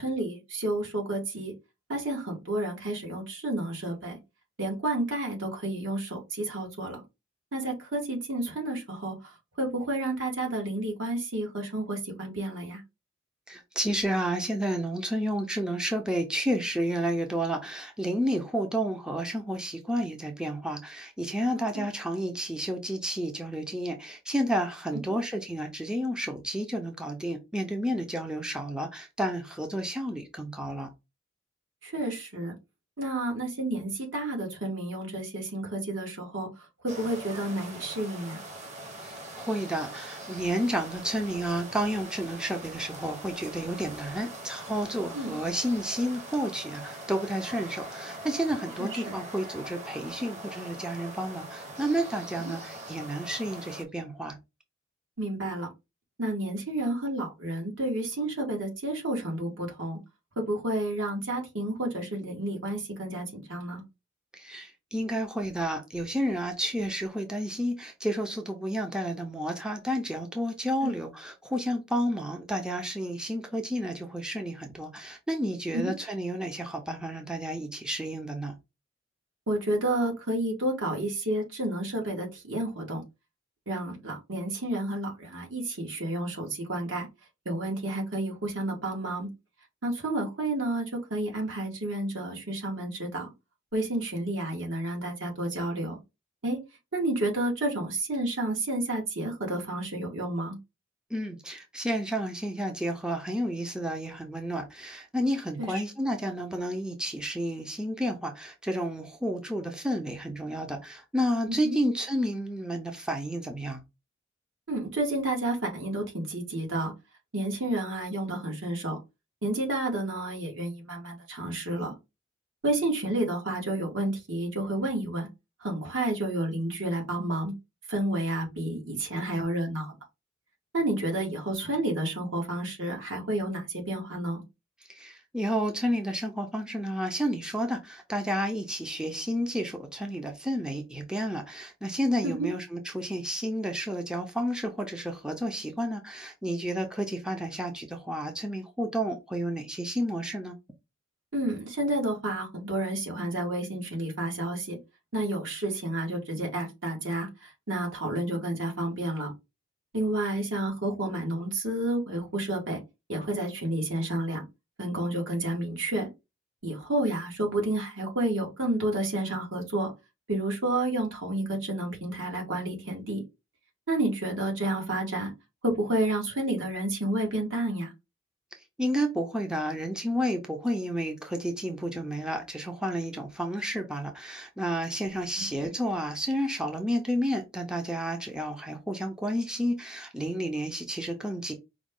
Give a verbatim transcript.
村里修收割机，发现很多人开始用智能设备，连灌溉都可以用手机操作了。那在科技进村的时候，会不会让大家的邻里关系和生活习惯变了呀？其实啊，现在农村用智能设备确实越来越多了，邻里互动和生活习惯也在变化。以前啊，大家常一起修机器交流经验，现在很多事情啊，直接用手机就能搞定，面对面的交流少了，但合作效率更高了。确实，那那些年纪大的村民用这些新科技的时候，会不会觉得难以适应呀？会的，年长的村民啊，刚用智能设备的时候会觉得有点难，操作嗯，和信息获取啊都不太顺手。那现在很多地确实。方会组织培训或者是家人帮忙，慢慢大家呢也能适应这些变化。明白了。那年轻人和老人对于新设备的接受程度不同，会不会让家庭或者是邻里关系更加紧张呢？应该会的，有些人啊确实会担心接受速度不一样带来的摩擦，但只要多交嗯流，互相帮忙，大家适应新科技呢就会顺利很多。那你觉得嗯，村里有哪些好办法让大家一起适应的呢？我觉得可以多搞一些智能设备的体验活动，让老年轻人和老人啊一起学用手机灌溉，有问题还可以互相的帮忙。那村委会呢就可以安排志愿者去上门指导，微信群里啊也能让大家多交流。诶，那你觉得这种线上线下结合的方式有用吗？嗯，线上线下结合很有意思的，也很温暖。那你很确实。关心大家能不能一起适应新变化，这种互助的氛围很重要的。那最嗯。近村民们的反应怎么样？嗯，最近大家反应都挺积极的，年轻人啊用得很顺手，年纪大的呢也愿意慢慢的尝试了。微信群里的话，就有问题就会问一问，很快就有邻居来帮忙，氛围啊比以前还要热闹呢。那你觉得以后村里的生活方式还会有哪些变化呢？以后村里的生活方式呢，像你说的，大家一起学新技术，村里的氛围也变了。那现在有没有嗯哼。什么出现新的社交方式或者是合作习惯呢？你觉得科技发展下去的话，村民互动会有哪些新模式呢？嗯，现在的话，很多人喜欢在微信群里发消息，那有事情啊就直接 at 大家，那讨论就更加方便了。另外，像合伙买农资、维护设备，也会在群里先商量，分工就更加明确。以后呀，说不定还会有更多的线上合作，比如说用同一个智能平台来管理田地。那你觉得这样发展会不会让村里的人情味变淡呀？应该不会的，人情味不会因为科技进步就没了，只是换了一种方式罢了。那线上协作啊，虽然少了面对面，但大家只要还互相关心，邻里联系其实更紧。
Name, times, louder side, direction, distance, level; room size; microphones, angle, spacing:
voice 1, 0.0-1.5 1.9-4.2 4.6-7.0 7.5-9.3 9.6-12.8 21.7-21.8 31.8-32.5 33.0-36.5 36.8-38.4 45.1-45.4 48.8-49.2 52.4-52.5 55.2-55.7 56.2-60.0 60.4-63.8 70.8-71.0 75.7-75.9 79.5-83.0 83.7-87.1 87.4-89.3 89.8-93.3 93.7-96.0 96.4-96.6 96.9-100.6 105.6-105.8 111.5-111.8 114.7-116.9 117.3-119.0 119.4-121.9 122.6-125.3 125.6-127.5 127.9-130.0 130.7-134.4 142.2-142.5 151.3-154.8 155.1-159.3 159.9-162.8 163.1-164.4 164.8-166.1 166.6-169.9 170.3-173.2 173.9-175.3 175.6-177.9 185.6-185.7, right 1 dB, 70° right, 1.7 m, -30 dB
voice 2, 13.5-30.9 39.0-54.4 64.3-78.6 101.1-113.8 134.9-150.6 178.8-191.5, equal, 5° right, 0.6 m, -31 dB
sound 1, 36.9-53.8, right 1 dB, 35° right, 1.1 m, -42 dB
4.8 x 2.3 x 3.6 m
head